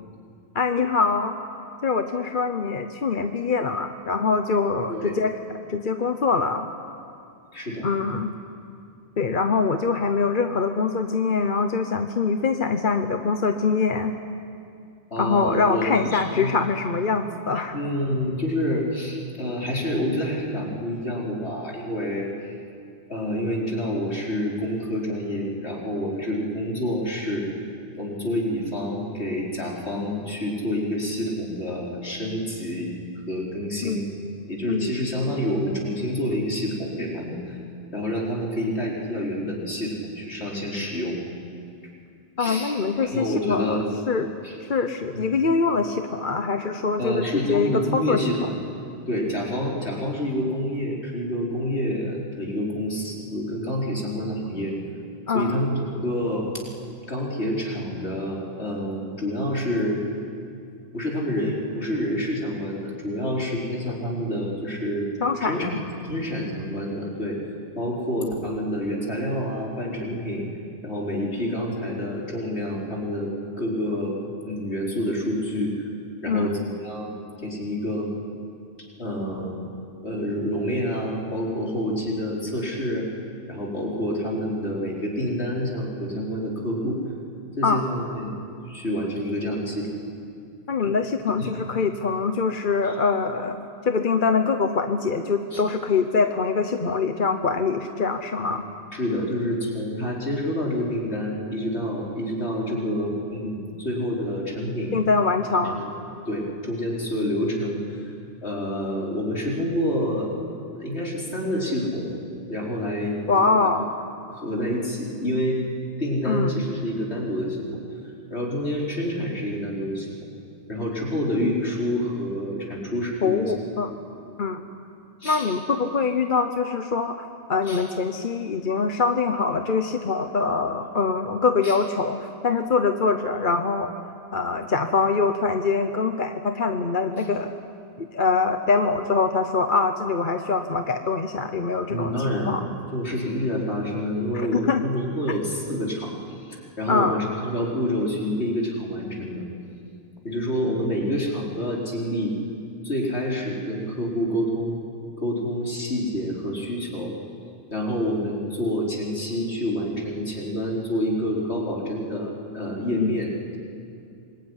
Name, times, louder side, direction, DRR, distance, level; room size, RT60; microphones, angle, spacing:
voice 1, 0.5-1.4 1.8-5.3 5.7-6.7 7.8-8.3 9.2-14.1 15.2-17.8 33.8-34.0 34.7-34.9 42.4-43.8 44.1-44.3 44.7-48.5 55.3-55.6 65.2-65.7 76.3-76.7 87.6-87.8 90.7-98.7 104.9-105.9 113.3-113.8 116.3-116.6 123.2-123.9 124.4-124.6 125.2-137.6 138.0-142.1 142.4-142.6 144.3-144.8 145.3-145.4 146.9-147.2 163.0-163.2, left 4 dB, 50° left, 6 dB, 1.1 m, -24 dB
voice 2, 7.5-7.9 15.1-16.5 17.7-22.5 23.1-27.5 28.0-32.9 33.3-34.1 34.5-37.6 37.9-41.2 42.4-43.9 44.4-44.6 45.1-45.2 47.0-48.5 49.1-54.7 55.3-56.5 57.1-60.0 60.9-65.1 65.4-67.4 67.7-70.5 70.8-73.3 73.6-74.2 74.4-75.8 76.2-78.1 78.8-79.6 80.0-83.0 83.5-87.0 87.6-88.3 88.6-90.0 90.8-90.9 91.4-91.5 92.8-92.9 95.5-95.6 98.5-98.6 98.9-104.9 105.6-105.9 106.2-108.1 108.4-110.3 110.8-112.1 112.5-113.5 114.3-115.6 116.0-117.8 118.3-120.1 120.7-123.5 125.2-125.6 127.7-127.8 131.6-131.8 141.9-142.6 142.9-146.1 146.5-149.5 150.2-152.3 152.8-154.8 155.2-157.1 157.7-163.6, equal, 75° left, -3 dB, 5.0 m, -28 dB
26.5 x 22.0 x 9.9 m, 2.4 s
omnidirectional pair, 1.1 m